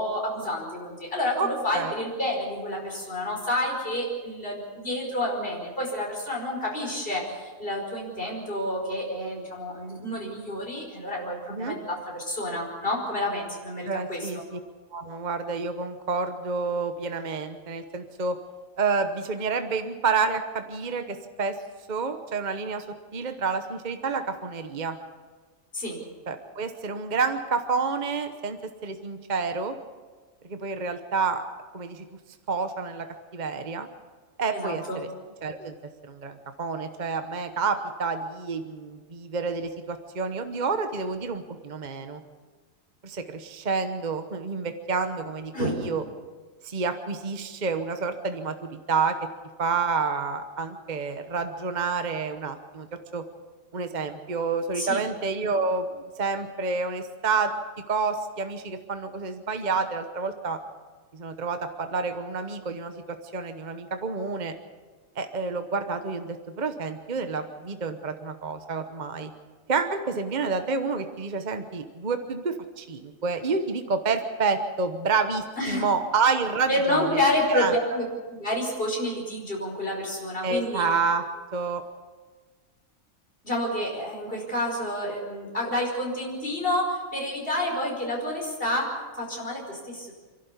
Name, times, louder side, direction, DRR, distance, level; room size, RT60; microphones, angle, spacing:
voice 1, 0.0-14.4 25.7-26.0 34.5-35.0 45.5-45.9 54.8-55.0 75.6-75.9 76.7-80.9 83.4-90.1, left 1 dB, 40° left, -1 dB, 5.6 m, -29 dB
voice 2, 13.8-14.6 14.9-18.4 18.8-21.6 21.9-22.8 23.1-25.0 26.3-29.7 30.5-31.4 31.7-32.0 32.5-33.1 33.3-33.9 34.4-35.1 35.4-35.7 36.1-42.2 43.0-46.0 46.6-49.2 49.6-52.9 53.1-53.2 53.7-57.5 57.9-60.6 61.1-64.5 65.2-69.3 69.7-77.2 77.5-77.7 80.4-81.2 81.5-81.8, right 4 dB, 35° right, 7 dB, 1.1 m, -29 dB
27.5 x 12.0 x 8.4 m, 1.4 s
omnidirectional pair, 1.4 m